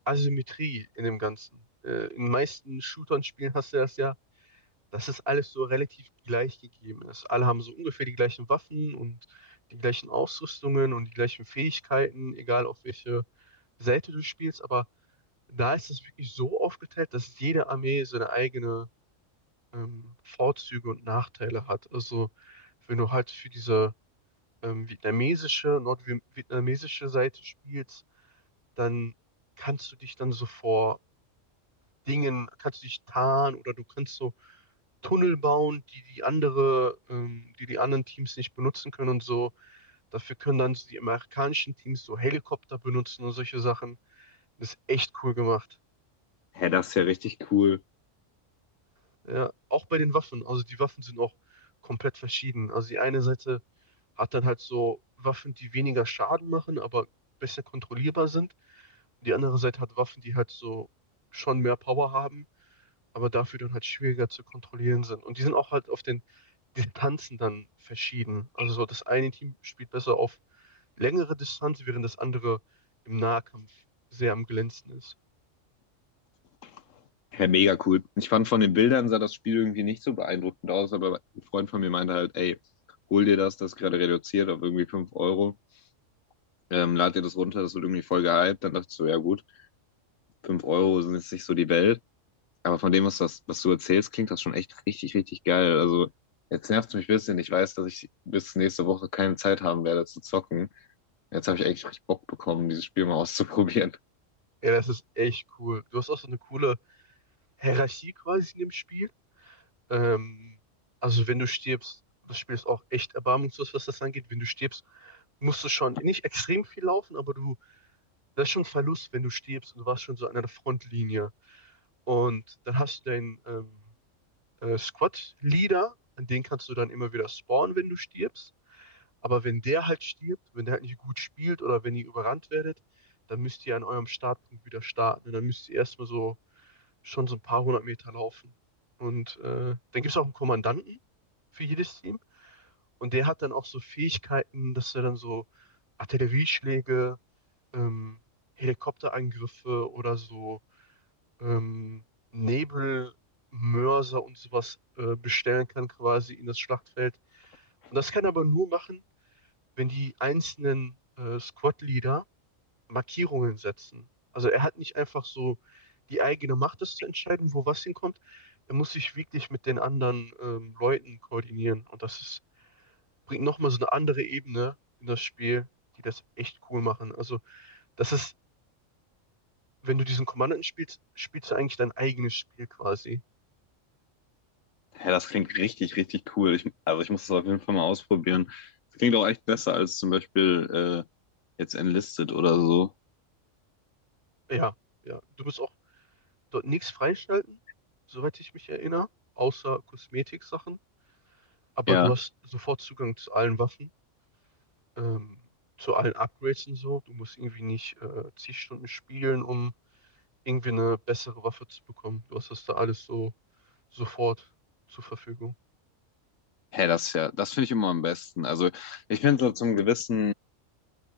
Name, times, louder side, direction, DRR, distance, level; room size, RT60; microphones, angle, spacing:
voice 1, 0.1-1.5 1.8-4.1 4.9-5.9 6.3-6.6 6.8-9.2 9.7-13.2 13.8-14.8 15.5-18.9 19.7-22.6 22.9-23.9 24.6-26.2 26.5-28.0 28.8-29.1 29.6-31.0 32.1-34.3 35.0-39.5 40.1-44.0 44.6-45.6 49.3-51.3 51.8-53.6 54.2-57.1 57.4-58.5 59.2-60.9 61.3-62.4 63.1-64.4 64.7-66.2 66.8-67.6 67.9-70.3 71.0-72.6 73.1-73.7 74.1-75.1 104.6-106.8 107.6-109.1 109.9-110.5 111.0-112.0 112.2-115.2 115.4-117.5 118.4-121.3 122.1-123.7 124.6-128.5 128.8-128.9 129.2-132.7 133.3-134.3 134.7-136.3 137.0-138.4 139.0-141.0 141.6-142.2 143.0-145.4 146.1-147.2 147.7-148.2 148.6-150.6 151.4-152.0 152.3-153.1 153.5-157.1 157.9-159.0 159.8-162.2 162.9-164.0 164.3-165.6 166.1-168.4 168.7-172.4 173.3-174.7 175.0-175.7 176.0-178.3 179.8-180.9 181.2-183.2 194.5-194.7 195.1-195.7 196.5-197.6 198.1-199.1 199.4-200.8 201.8-203.9 205.0-205.4 205.8-209.7 210.5-211.8 212.0-213.3 213.9-214.4 214.9-215.5, right 1 dB, 45° right, 6.3 m, -29 dB
voice 2, 46.6-47.8 68.6-68.7 77.3-81.2 81.5-82.6 83.1-85.5 86.7-89.4 90.4-92.0 92.6-96.1 96.5-100.7 101.3-103.9 184.9-188.7 189.0-191.0 191.7-192.9 201.9-202.1 216.7-220.3, left 8 dB, 75° left, 1.3 m, -25 dB
open air
omnidirectional pair, 1.3 m